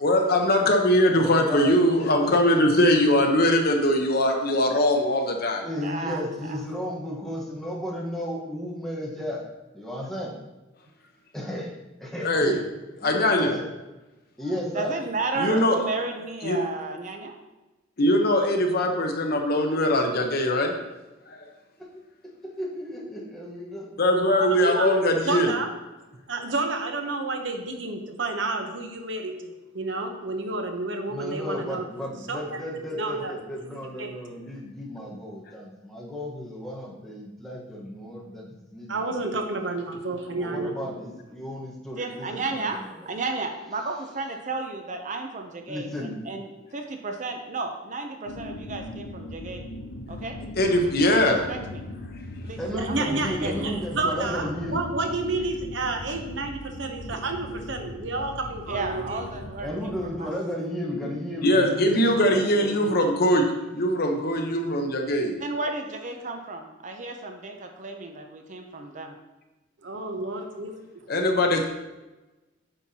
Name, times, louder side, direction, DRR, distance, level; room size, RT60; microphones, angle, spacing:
voice 1, 0.0-5.6 12.2-12.6 13.0-13.5 15.3-15.8 16.4-16.6 18.0-20.7 21.3-21.4 24.0-25.5 50.6-51.4 61.4-63.5 63.7-65.4 71.1-71.7, left 1 dB, 50° left, 3 dB, 0.9 m, -21 dB
voice 2, 1.1-1.7 2.0-2.4 5.6-9.4 9.7-10.3 11.3-11.7 12.0-12.6 13.0-13.6 14.4-14.9 21.8-21.9 22.6-23.9 24.6-25.1 31.1-39.3 40.4-43.1 45.7-46.1 52.6-54.8 59.6-63.0, equal, ahead, -4 dB, 1.2 m, -33 dB
voice 3, 5.8-6.2 6.5-6.6 14.7-17.3 42.0-49.6 50.1-50.4 51.1-51.8 52.4-52.6 52.9-53.5 58.7-59.9 60.2-60.3 65.4-69.1, right 3 dB, 40° right, 4 dB, 0.6 m, -33 dB
voice 4, 24.4-24.9 25.3-25.7 26.3-31.8 32.3-32.6 33.0-33.3 33.7-34.2 38.9-40.8 52.7-59.2 69.8-70.7, right 3 dB, 65° right, 4 dB, 0.9 m, -30 dB
sound 1, 48.3-60.1, left 1 dB, 85° left, 0.6 m, -39 dB
9.0 x 5.7 x 2.8 m, 1.1 s
head